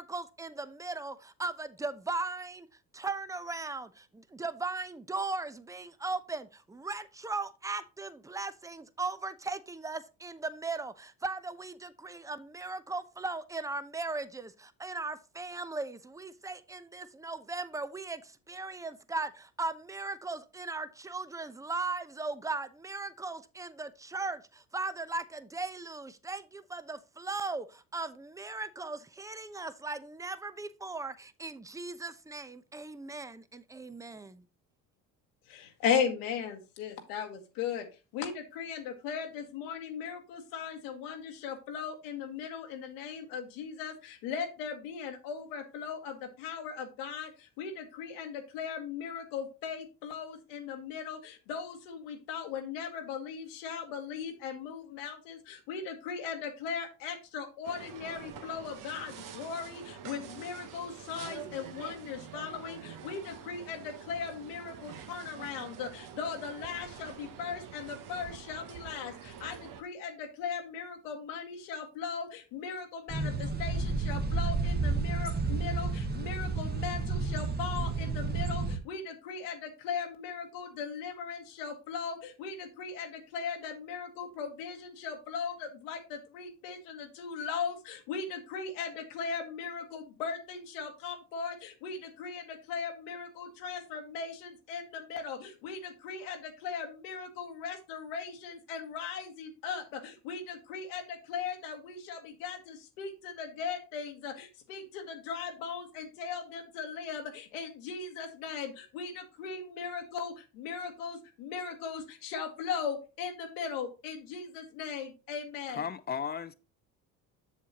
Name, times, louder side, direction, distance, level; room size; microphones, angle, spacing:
voice 1, 0.0-2.7 2.9-34.4, right 3 dB, 10° right, 0.7 m, -38 dB
voice 2, 35.5-37.9 38.1-115.9, left 6 dB, 85° left, 1.6 m, -38 dB
sound 1, 57.6-69.8, right 8 dB, 55° right, 1.2 m, -46 dB
sound 2, 73.1-78.8, right 4 dB, 25° right, 1.3 m, -31 dB
voice 3, 115.7-116.5, left 7 dB, 25° left, 0.7 m, -35 dB
7.4 x 7.1 x 2.9 m
supercardioid pair, 75°, 38 cm